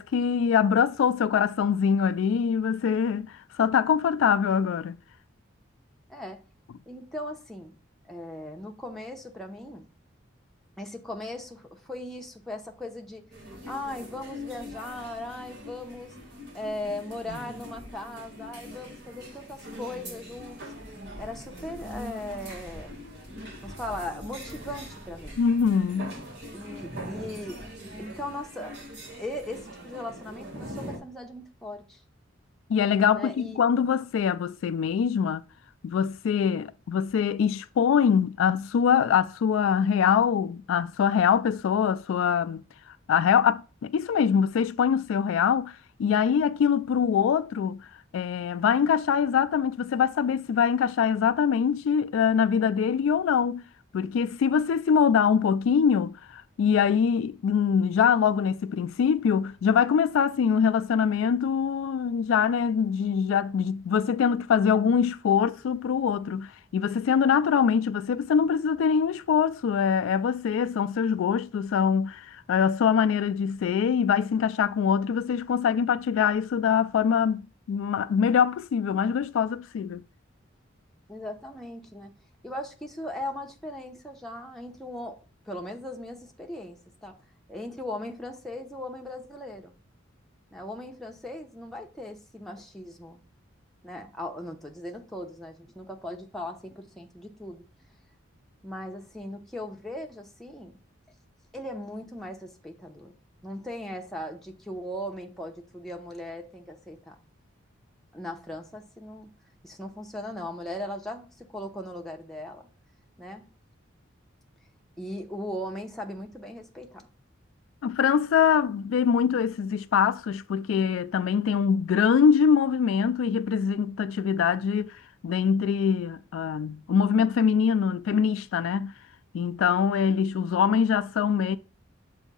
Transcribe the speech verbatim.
que abraçou o seu coraçãozinho ali e você só tá confortável agora. É, então assim, é, no começo para mim, esse começo foi isso, foi essa coisa de, ai, vamos viajar, ai, vamos é, morar numa casa, ai, vamos fazer tantas coisas juntos. Era super, é, vamos falar, motivante para mim. Uhum. E, e, então, nossa, esse tipo de relacionamento começou com essa amizade muito forte. E é legal Né? porque E quando você é você mesma, você você expõe a sua a sua real a sua real pessoa, a sua a real, a- isso mesmo, você expõe o seu real e aí aquilo para o outro é, vai encaixar exatamente, você vai saber se vai encaixar exatamente eh, na vida dele ou não. Porque se você se moldar um pouquinho e aí, hum, já logo nesse princípio, já vai começar assim um relacionamento já, né, de, já, de você tendo que fazer algum esforço para o outro. E você sendo naturalmente você, você não precisa ter nenhum esforço. É, é você, são seus gostos, são é, a sua maneira de ser e vai se encaixar com o outro e vocês conseguem partilhar isso da forma ma- melhor possível, mais gostosa possível. exatamente, né? Eu acho que isso é uma diferença já entre o, ho- pelo menos das minhas experiências, tá? Entre o homem francês e o homem brasileiro, né? O homem francês não vai ter esse machismo, né? Ah, eu não estou dizendo todos, né? A gente nunca pode falar cem por cento de tudo. Mas, assim, no que eu vejo, assim, ele é muito mais respeitador. Não tem essa de que o homem pode tudo e a mulher tem que aceitar. Na França, assim, não, isso não funciona, não. A mulher, ela já se colocou no lugar dela, né? E o homem sabe muito bem respeitar. A França vê muito esses espaços porque também tem um grande movimento e representatividade dentre ah, o movimento feminino, feminista, né? Então, eles, os homens já são meio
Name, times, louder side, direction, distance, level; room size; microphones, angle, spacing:
voice 1, 0.0-5.0 25.4-26.1 32.7-35.4 35.8-42.6 43.1-47.9 48.1-53.6 53.9-80.0 117.8-125.0 125.2-128.9 129.3-131.6, left 7 dB, 75° left, 0.3 m, -23 dB
voice 2, 6.9-7.8 8.1-9.8 10.8-16.1 16.5-20.6 21.2-23.2 23.6-25.4 26.5-27.6 28.0-28.7 29.2-32.0 33.1-33.6 81.1-82.1 82.4-85.2 85.5-87.2 87.5-89.7 90.5-93.2 93.8-97.6 98.6-100.7 101.5-103.1 103.4-107.2 108.1-109.3 109.6-112.7 113.2-113.5 115.0-117.0, left 1 dB, ahead, 0.8 m, -38 dB
sound 1, 13.3-31.0, equal, 60° right, 1.8 m, -42 dB
7.0 x 2.7 x 5.3 m
head